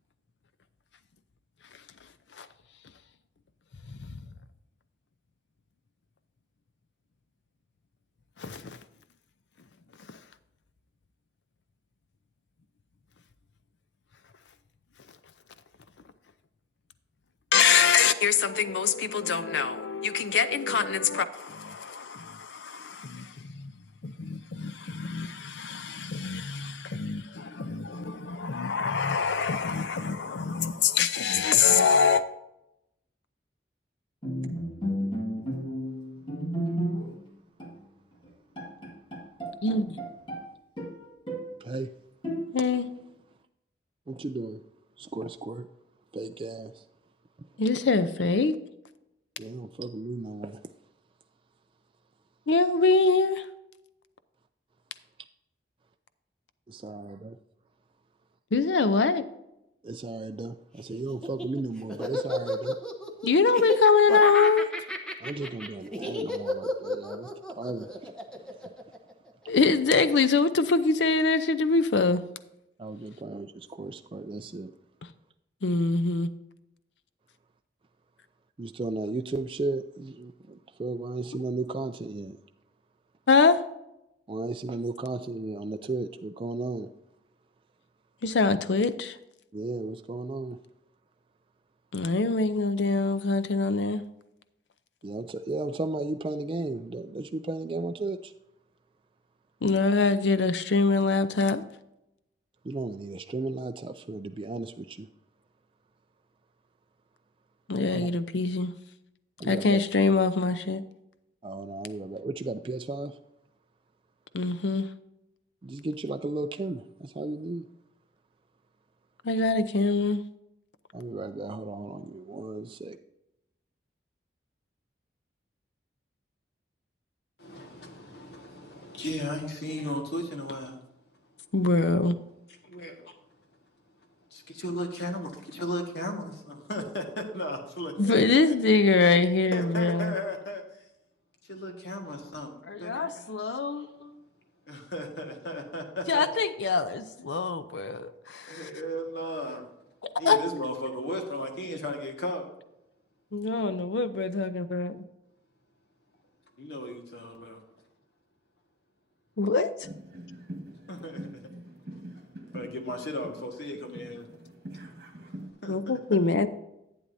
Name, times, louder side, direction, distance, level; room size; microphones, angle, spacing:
voice 1, 8.4-8.8 10.1-10.2 17.5-23.7 24.0-32.2 39.6-40.0 42.5-42.8 47.6-48.5 52.5-53.5 58.5-59.2 63.2-64.7 69.5-72.2 75.6-76.3 83.3-83.6 88.2-89.2 91.9-94.0 99.6-101.6 107.7-108.7 109.4-110.8 114.3-114.9 119.2-120.2 131.5-132.2 138.0-140.1 142.7-143.9 146.1-148.7 150.3-150.4 153.3-155.0 159.4-159.7 165.7-166.5, left 4 dB, 85° left, 0.6 m, -24 dB
Bowed string instrument, 34.2-37.3 37.6-37.8 38.2-38.3 38.6-40.5 40.8-41.6 42.2-42.8, equal, 25° left, 1.9 m, -33 dB
voice 2, 41.6-41.9 44.1-44.6 45.0-45.7 46.1-46.8 47.4-47.5 49.4-50.6 56.7-57.4 59.8-62.8 65.2-68.7 69.4-69.6 72.8-74.7 78.6-82.4 84.3-86.9 89.5-90.6 95.0-98.3 102.6-105.1 107.8-108.1 109.4-109.8 111.4-113.2 115.6-117.7 120.9-123.0, right 2 dB, 30° right, 0.3 m, -35 dB
Laughter, 61.1-69.5, left 1 dB, 5° left, 0.9 m, -33 dB
voice 3, 127.4-130.8 132.6-133.1 134.3-138.3 138.8-138.9 139.5-140.6 141.5-144.2 144.7-146.3 148.5-149.7 150.2-152.5 156.6-157.6 160.9-161.5 162.5-164.3 165.6-165.9, left 1 dB, 70° left, 1.6 m, -36 dB
sound 1, 159.8-165.5, right 1 dB, 55° right, 1.6 m, -44 dB
11.0 x 8.7 x 2.7 m
head